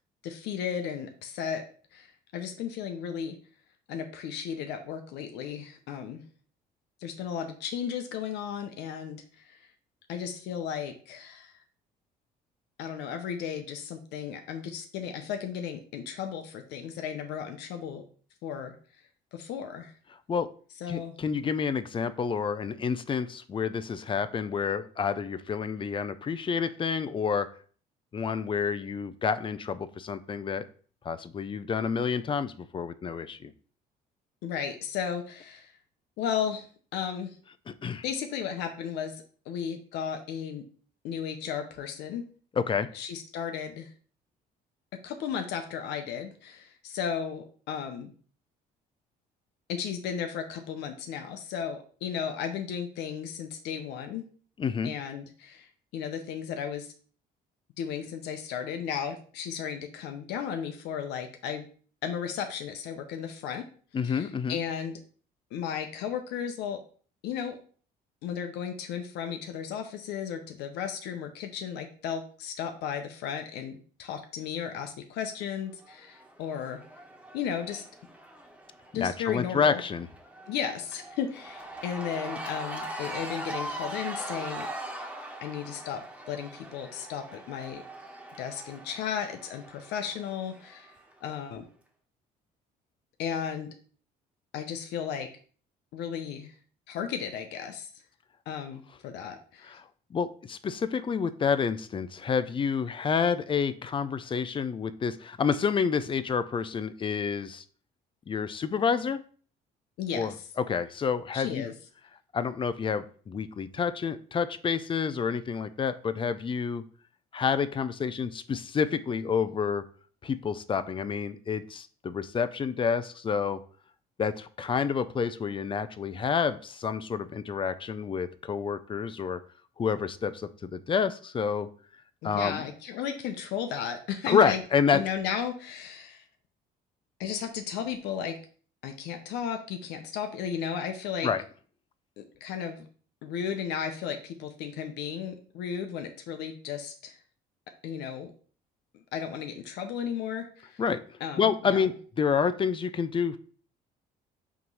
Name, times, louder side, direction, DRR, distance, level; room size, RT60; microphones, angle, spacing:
voice 1, 0.2-1.7 1.9-3.3 3.9-6.2 7.0-9.6 10.1-11.6 12.8-18.0 18.4-18.7 19.3-19.9 20.8-21.1 34.4-35.7 36.2-36.7 36.9-37.4 38.0-40.6 41.0-42.2 42.9-43.9 44.9-48.1 49.7-54.2 54.8-55.7 55.9-56.9 57.8-61.7 62.0-63.6 64.0-65.0 65.5-66.8 67.2-67.6 68.2-76.8 77.3-77.8 78.9-79.8 80.5-84.7 85.4-87.8 88.4-90.9 91.2-91.6 93.2-93.7 94.5-95.3 95.9-96.5 96.9-97.9 98.5-99.8 110.0-110.4 111.3-111.7 132.2-134.6 134.9-136.2 137.2-138.4 138.8-141.3 142.2-142.8 143.2-147.2 147.8-148.3 149.1-150.8 151.2-151.9, left 8 dB, 85° left, 6 dB, 0.8 m, -34 dB
voice 2, 20.9-27.5 28.1-30.7 31.0-33.5 37.8-38.0 42.6-42.9 54.6-54.9 63.9-64.6 78.9-80.1 99.6-99.8 100.1-107.6 108.3-109.2 110.1-111.7 112.3-116.8 117.3-119.8 120.2-123.6 124.2-129.4 129.8-131.7 132.2-132.6 134.3-135.0 141.2-141.4 150.8-153.4, left 6 dB, 30° left, 13 dB, 0.5 m, -29 dB
Cheering / Crowd, 75.8-91.1, right 1 dB, 5° right, 1.4 m, -41 dB
5.9 x 3.1 x 5.4 m, 0.43 s
cardioid pair, 110°, 17 cm